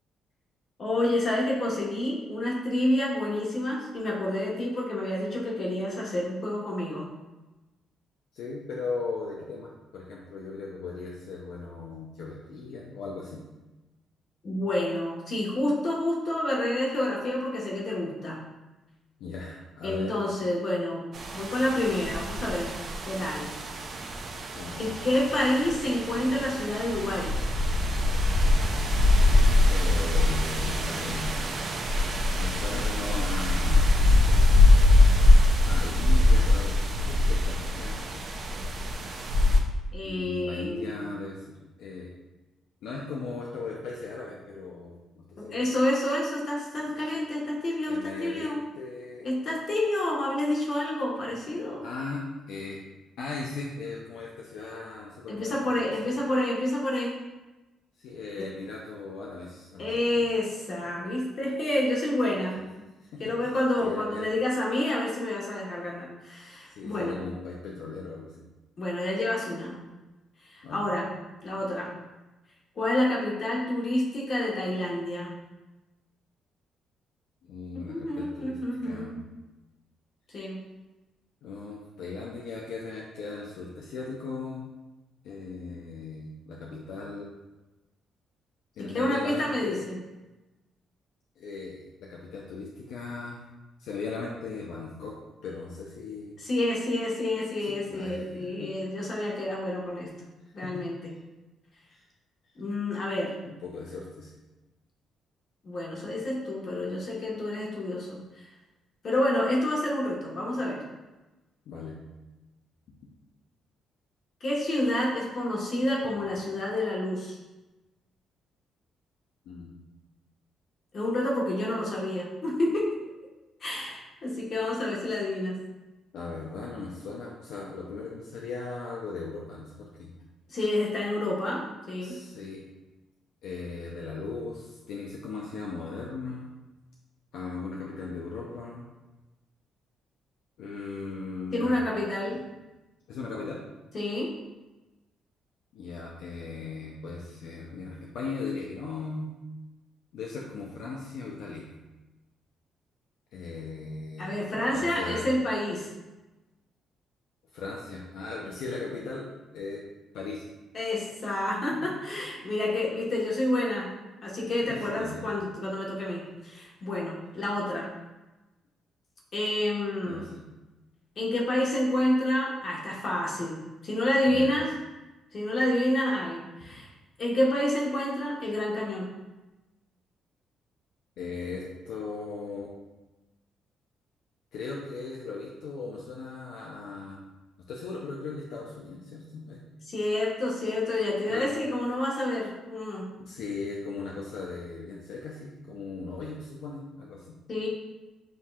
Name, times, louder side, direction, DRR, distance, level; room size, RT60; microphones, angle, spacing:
voice 1, 0.8-7.1 14.4-18.4 19.8-21.0 21.3-22.7 23.0-23.5 24.7-27.3 39.9-40.9 45.4-48.6 49.2-51.9 55.3-57.2 58.4-58.5 59.8-62.9 63.2-67.2 68.8-69.8 70.4-71.1 71.4-71.9 72.7-75.3 77.9-79.2 80.3-80.6 88.8-90.0 96.4-100.1 100.5-101.1 102.6-103.3 105.6-108.5 109.0-110.8 114.4-117.4 120.9-123.0 123.6-125.6 130.5-132.2 141.5-142.4 143.9-144.3 154.2-155.9 160.7-163.9 164.2-167.9 169.3-170.3 171.2-174.7 175.3-176.9 177.2-179.1 189.8-193.1 197.5-197.7, left 1 dB, 50° left, -3 dB, 1.4 m, -29 dB
voice 2, 8.3-13.4 19.2-20.1 24.5-24.9 29.7-31.4 32.4-33.8 35.7-38.2 40.0-42.1 42.8-45.7 46.9-47.0 47.9-49.3 51.8-52.8 53.2-55.8 58.0-60.3 63.0-63.3 63.8-64.3 66.7-68.4 70.6-70.8 77.4-79.2 81.4-84.6 85.2-87.3 88.8-89.8 91.4-93.4 93.8-95.1 95.4-96.3 97.7-98.7 100.6-100.8 101.9-102.1 103.4-104.3 111.7-111.9 119.5-119.7 126.1-130.1 132.0-132.6 133.4-136.5 137.3-138.9 140.6-141.8 142.3-142.4 143.1-143.6 145.7-149.3 150.1-151.7 153.3-155.2 157.5-159.3 159.5-159.8 160.1-160.4 161.8-161.9 164.7-165.3 170.0-170.4 174.3-174.5 181.2-182.7 184.5-187.2 187.7-189.6 191.3-191.5 193.2-197.4, left 4 dB, 85° left, -3 dB, 0.6 m, -38 dB
sound 1, 21.1-39.6, left 2 dB, 55° right, 0.6 m, -23 dB
7.5 x 2.8 x 2.4 m, 1.1 s
cardioid pair, 90°, 0 cm